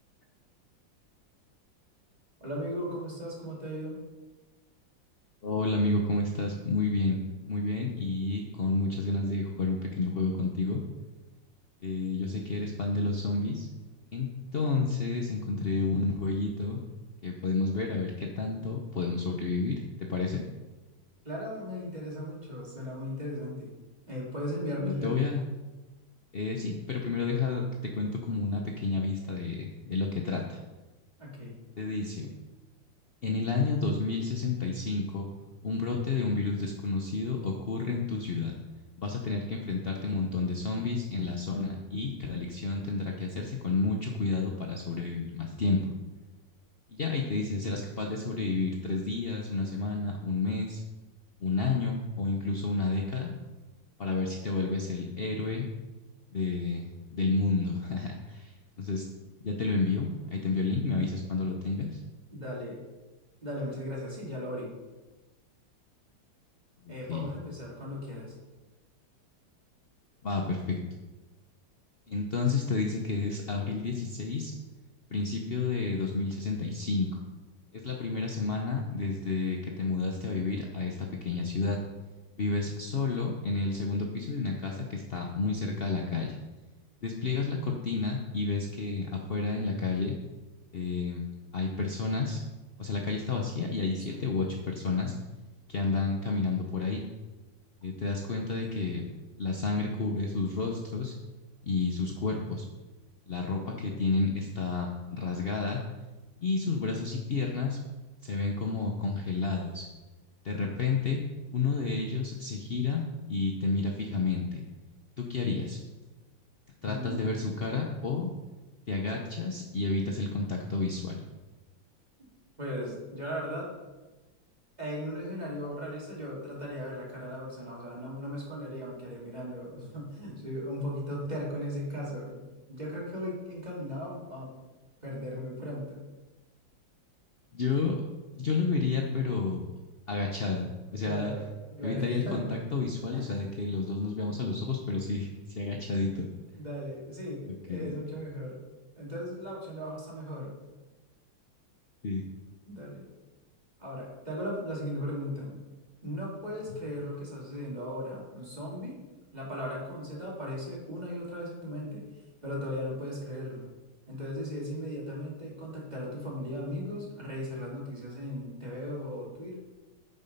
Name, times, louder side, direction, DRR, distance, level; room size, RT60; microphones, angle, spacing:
voice 1, 2.4-4.0 21.2-23.7 24.1-25.1 31.2-31.6 62.3-62.8 63.4-64.7 66.9-68.3 94.1-94.3 116.8-117.4 122.2-122.3 122.6-123.7 124.8-134.5 135.0-136.0 141.0-142.5 143.1-143.4 146.5-148.6 149.0-150.5 152.7-153.0 153.8-155.6 156.0-159.0 159.3-162.0 162.4-163.7 164.1-169.5, equal, 20° right, -5 dB, 2.6 m, -37 dB
voice 2, 5.4-7.2 7.4-10.8 11.8-13.7 14.1-16.8 17.2-20.4 24.8-25.4 26.3-30.6 31.8-32.3 33.2-35.3 35.6-38.5 39.0-45.9 47.0-50.8 51.4-53.3 54.0-55.7 56.3-59.0 59.4-62.0 67.1-67.2 70.2-70.8 72.1-74.5 75.1-77.1 77.7-81.8 82.4-86.3 87.0-90.1 90.7-91.3 91.5-92.4 92.8-95.1 95.7-97.0 97.8-99.1 99.4-101.1 101.6-102.6 103.3-105.8 106.4-107.8 108.2-109.9 110.4-111.2 111.5-114.6 115.2-115.8 116.8-118.3 118.9-121.2 137.5-138.0 138.3-139.6 140.1-141.3 141.8-145.3 145.6-146.3 147.5-147.9 152.0-152.2 156.7-156.8, left 4 dB, 65° left, 1 dB, 0.5 m, -30 dB
8.9 x 6.3 x 5.4 m, 1.2 s
omnidirectional pair, 2.1 m